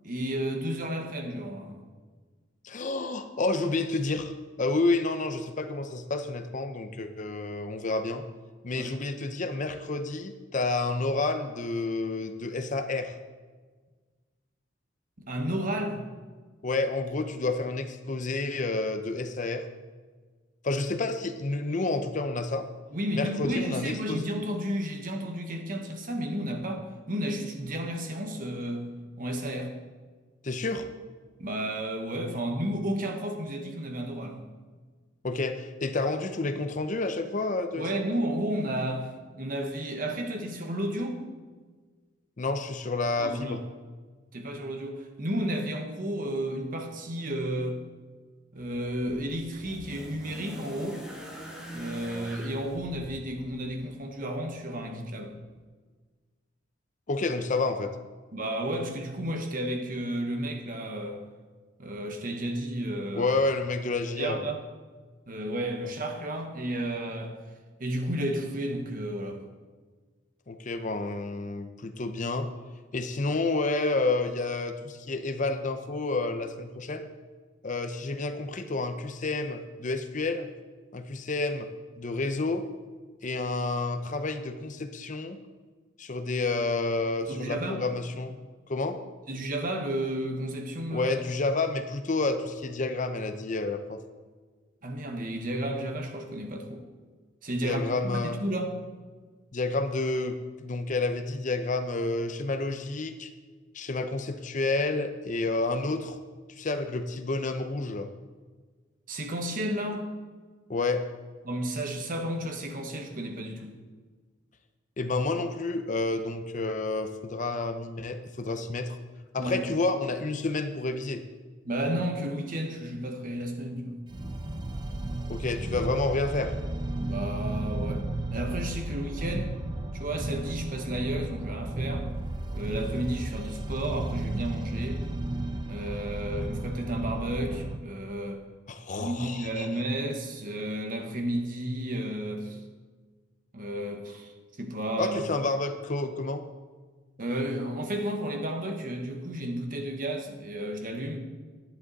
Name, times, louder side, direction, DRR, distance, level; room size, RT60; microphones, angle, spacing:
voice 1, 0.0-1.9 8.7-9.0 15.2-16.0 22.9-28.9 29.2-29.8 31.4-34.4 37.8-41.2 43.2-43.6 44.3-47.8 48.5-51.0 51.7-55.3 58.3-61.2 61.8-63.3 64.2-64.6 65.3-67.3 67.8-69.4 87.3-87.8 89.3-91.1 94.8-96.8 97.4-98.7 109.1-110.1 111.4-113.8 119.4-119.7 121.6-124.1 127.0-129.6 129.9-132.1 132.5-135.1 135.6-138.4 139.0-142.6 143.5-144.3 144.6-145.2 147.2-151.2, right 1 dB, 45° right, 4 dB, 1.2 m, -32 dB
voice 2, 2.6-4.3 4.6-8.2 8.6-13.1 16.6-19.7 20.6-22.7 23.1-24.3 30.4-30.9 35.2-37.9 42.4-43.6 57.1-58.0 63.1-64.5 70.5-72.5 72.9-77.1 77.6-80.5 80.9-82.7 83.2-85.4 86.0-88.4 88.7-89.0 90.9-94.0 97.6-98.4 99.5-103.3 103.7-106.2 106.6-108.1 110.7-111.0 115.0-119.0 119.3-121.2 125.3-126.5 138.7-139.7 145.0-146.4, left 3 dB, 40° left, 8 dB, 0.7 m, -29 dB
sound 1, 48.6-53.8 54.8-54.9, equal, 5° right, 2.3 m, -44 dB
sound 2, 124.1-137.8, right 1 dB, 25° right, 0.6 m, -34 dB
11.0 x 10.5 x 4.1 m, 1.4 s
head